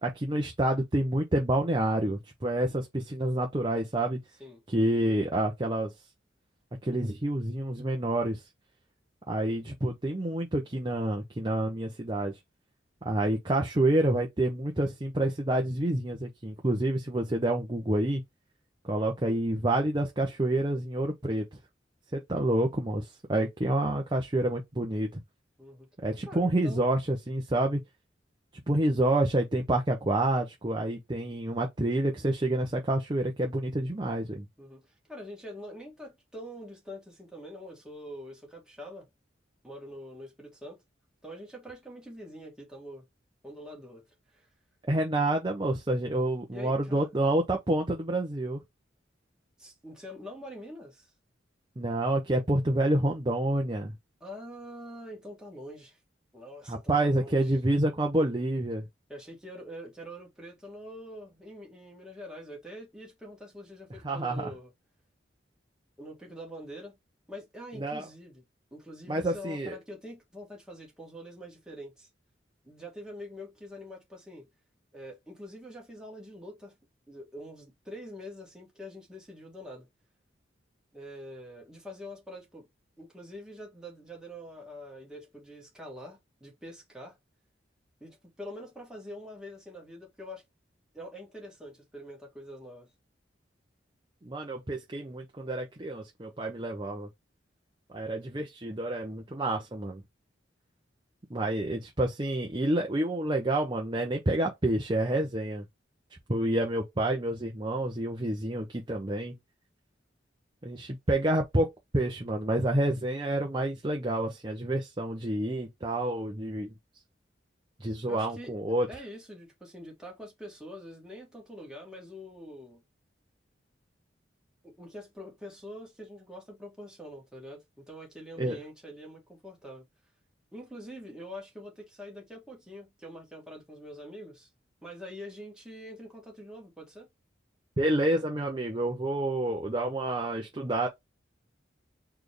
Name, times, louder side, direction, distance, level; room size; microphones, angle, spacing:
voice 1, 0.0-4.2 4.7-5.9 6.8-8.4 9.3-12.4 13.0-18.2 18.8-21.4 22.1-25.2 26.0-27.8 28.5-34.4 44.9-48.6 51.8-53.9 56.7-58.9 64.0-64.5 67.7-68.0 69.1-69.8 94.2-97.1 97.9-100.0 101.3-105.6 106.3-109.4 110.6-116.7 117.8-118.9 128.4-128.6 137.8-140.9, right 1 dB, 25° right, 0.8 m, -28 dB
voice 2, 26.3-26.9 34.6-39.1 39.6-40.8 41.2-43.0 43.4-44.0 44.3-44.5 46.5-47.1 49.6-51.1 54.2-56.0 56.3-57.5 59.1-64.7 66.0-67.0 67.3-68.4 68.7-72.1 72.6-74.5 74.9-76.7 77.1-79.9 80.9-82.7 83.0-87.2 88.0-90.4 90.9-92.9 118.1-118.5 118.9-122.8 124.6-129.8 130.5-134.5 134.8-137.1, equal, 5° right, 2.0 m, -45 dB
4.2 x 3.3 x 3.2 m
head